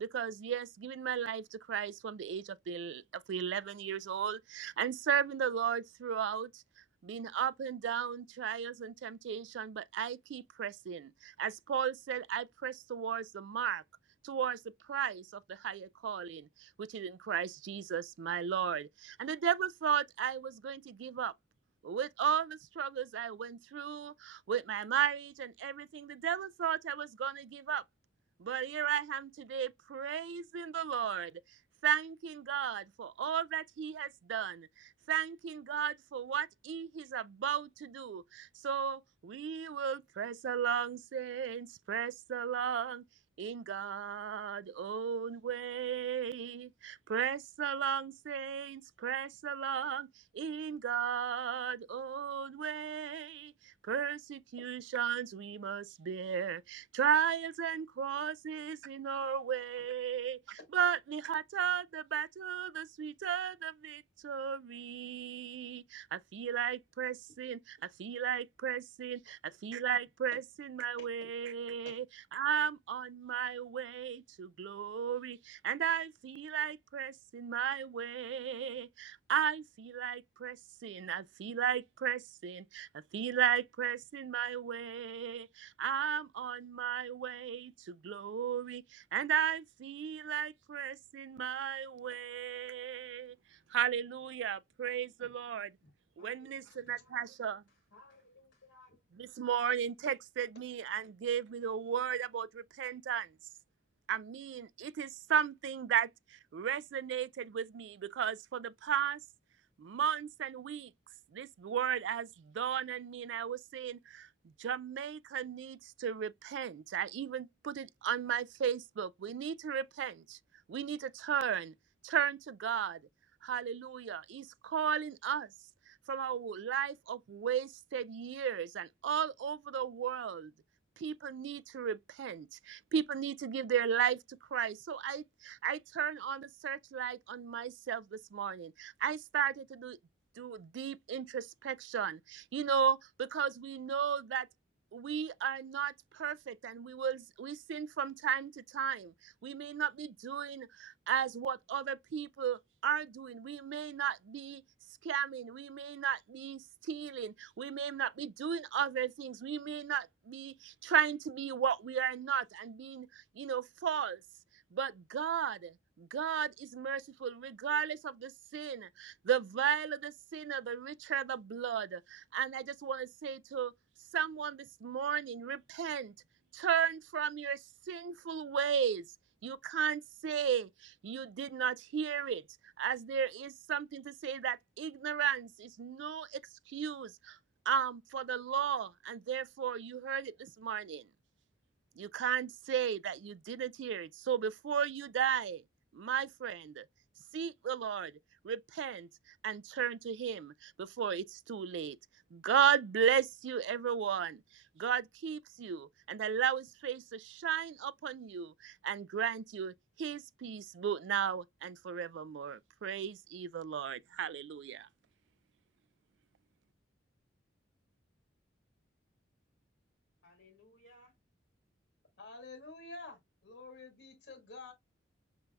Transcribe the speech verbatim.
Because yes, giving my life to Christ from the age of the of eleven years old and serving the Lord throughout, being up and down, trials and temptation, but I keep pressing. As Paul said, I press towards the mark, towards the prize of the higher calling, which is in Christ Jesus, my Lord. And the devil thought I was going to give up. With all the struggles I went through, with my marriage and everything, the devil thought I was going to give up. But here I am today, praising the Lord, thanking God for all that he has done, thanking God for what he is about to do. So we will press along, saints, press along in God's own way. Press along, saints, press along in God's own way. Persecutions we must bear, trials and crosses in our way. But the hotter the battle, the sweeter the victory. I feel like pressing, I feel like pressing, I feel like pressing my way. I'm on my way to glory, and I feel like pressing my way. I feel like pressing, I feel like pressing, I feel like pressing my way. I'm on my way to glory, and I feel like pressing my way. Hallelujah. Praise the Lord. When Minister Natasha this morning texted me and gave me the word about repentance, I mean, it is something that resonated with me, because for the past months and weeks, this word has dawned on me, and I was saying, Jamaica needs to repent. I even put it on my Facebook. We need to repent. We need to turn, turn to God. Hallelujah. He's calling us from our life of wasted years, and all over the world, people need to repent. People need to give their life to Christ. So I, I turned on the searchlight on myself this morning. I started to do, do deep introspection, you know, because we know that we are not perfect, and we will we sin from time to time. We may not be doing as what other people are doing. We may not be scamming. We may not be stealing. We may not be doing other things. We may not be trying to be what we are not and being, you know, false. But God, God is merciful regardless of the sin. The viler the sinner, the richer the blood. And I just want to say to someone this morning, repent, turn from your sinful ways. You can't say you did not hear it, as there is something to say that ignorance is no excuse um, for the law, and therefore you heard it this morning. You can't say that you didn't hear it. So before you die, my friend, seek the Lord, repent, and turn to him before it's too late. God bless you, everyone. God keeps you and allow his face to shine upon you and grant you his peace both now and forevermore. Praise ye the Lord. Hallelujah. Hallelujah. Hallelujah. Glory be to God.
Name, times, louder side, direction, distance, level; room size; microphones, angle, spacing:
voice 1, 0.0-6.6 7.0-13.8 14.2-21.3 21.8-27.8 28.4-31.4 31.8-43.0 43.4-50.1 50.3-80.6 80.8-93.4 93.7-95.7 96.2-97.6 99.2-103.3 104.1-109.2 109.8-110.9 111.3-114.3 114.6-120.4 120.7-121.7 122.0-123.0 123.4-125.5 125.9-130.5 131.0-140.0 140.4-144.5 144.9-154.6 155.0-164.2 164.7-173.7 174.1-176.1 176.5-179.1 179.4-182.4 182.8-186.4 186.7-187.4 187.7-191.1 192.0-195.6 195.9-196.9 197.3-198.1 198.4-199.1 199.4-202.0 202.3-214.9, right 8 dB, 75° right, 0.3 m, -35 dB
voice 2, 96.2-97.4 97.7-99.0 99.7-99.8 220.2-221.2, left 2 dB, 75° left, 1.3 m, -62 dB
voice 3, 222.2-224.7, left 3 dB, 60° left, 1.6 m, -49 dB
5.4 x 3.3 x 2.3 m
head